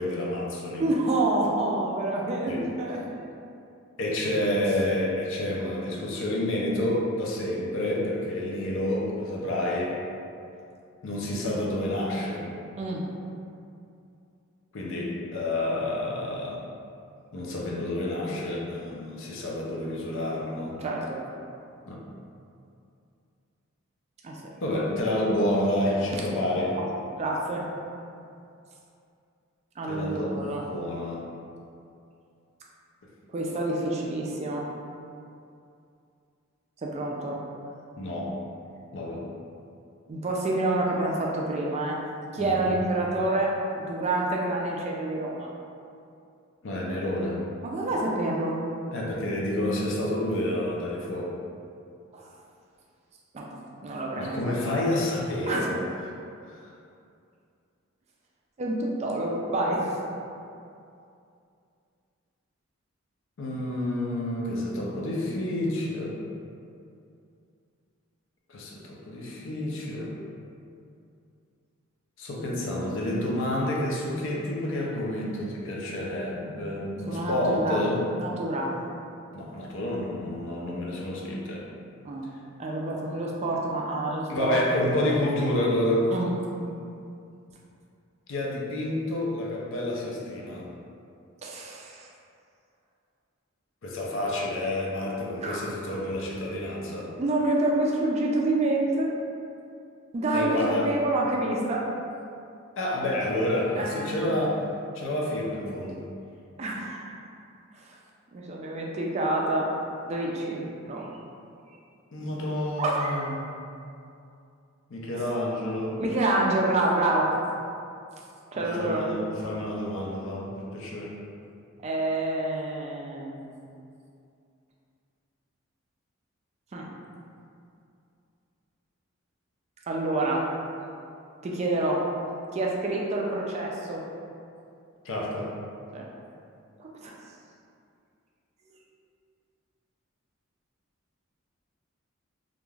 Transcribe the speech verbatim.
dell'Amazzoni. No, Sì. veramente? E c'è e c'è una discussione in merito da sempre, perché il Nilo, come saprai, non si sa da dove nasce. Mm. Quindi, eh, non sapendo dove nasce, non, non si sa da dove misurarlo. Certo. No. Eh sì. Vabbè, te la do buona, dai, ci proviamo. Grazie. Te la do Allora, buona. questa è difficilissima. Sei pronto? No, vabbè. Impossibile quello che abbiamo fatto prima, eh. Chi era l'imperatore durante il grande incendio di Roma? Ma è Nerone. Ma come fai a saperlo? Eh, perché dicono sia stato lui a dare fuoco. No, non l'avrei. Ma come fai a sapere? È un tuttologo, vai. Mm, questo è troppo difficile. Questo è troppo difficile. Sto pensando a delle domande che su che tipo di argomento ti piacerebbe? Sulla natura. Sport? Natura. No, natura non, non- non me ne sono scritte. Ah, eh, vabbè, fammi lo sport, ma ah, lo sport. Vabbè, un po' di cultura allora. Mm. Chi ha dipinto la Cappella Sistina? Questa facile, eh, Marta, con questa ti tolgo la cittadinanza. Non mi è proprio sfuggito di mente. Dai, Eh, lo guarda. sapevo, l'ho anche vista. Ah, beh, allora, sì, c'era c'era la firma in fondo. Mi sono dimenticata. Da Vinci? No. Madonna. Michelangelo. Michelangelo, bravo, bravo. C'è Fammi ragione. una, fammi una domanda, va, per piacere. Eh... hm. Allora, ti chiederò chi ha scritto il processo? Kafka. Sì.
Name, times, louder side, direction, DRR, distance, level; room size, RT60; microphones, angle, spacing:
voice 1, 0.0-0.9 2.5-2.7 4.0-10.0 11.0-12.5 14.7-16.6 17.3-20.8 21.9-22.0 24.6-26.8 29.8-31.2 38.0-38.3 38.9-39.3 42.4-42.8 46.6-47.5 48.9-51.3 54.2-55.8 56.5-56.6 63.4-66.2 68.5-70.1 72.2-78.0 79.3-81.6 84.3-86.1 88.3-90.7 93.8-97.1 100.3-100.9 102.8-104.6 104.9-106.0 112.1-113.4 114.9-116.0 118.5-120.5 120.7-121.2 135.0-135.5, left 1 dB, 65° left, -3 dB, 0.5 m, -29 dB
voice 2, 0.8-3.0 12.8-13.1 20.8-21.2 24.2-24.4 26.8-26.9 27.2-27.7 29.8-30.6 33.3-34.7 36.8-37.4 40.1-42.0 42.3-45.5 47.6-48.6 52.1-52.2 53.3-53.5 53.8-54.7 55.5-55.7 58.6-60.0 77.1-77.9 78.2-78.7 82.0-82.3 82.6-84.6 86.1-86.3 91.4-92.1 95.4-95.7 97.2-99.1 100.1-101.8 103.8-104.4 106.6-107.1 107.8-108.0 108.3-109.7 110.1-111.1 112.8-113.3 115.2-115.3 116.0-117.3 118.5-119.1 121.8-123.6 126.7-126.9 129.9-130.4 131.4-132.0 132.5-134.0 135.9-136.1 136.8-137.1, right 2 dB, 30° right, -2 dB, 0.3 m, -28 dB
3.1 x 2.5 x 2.3 m, 2.5 s
head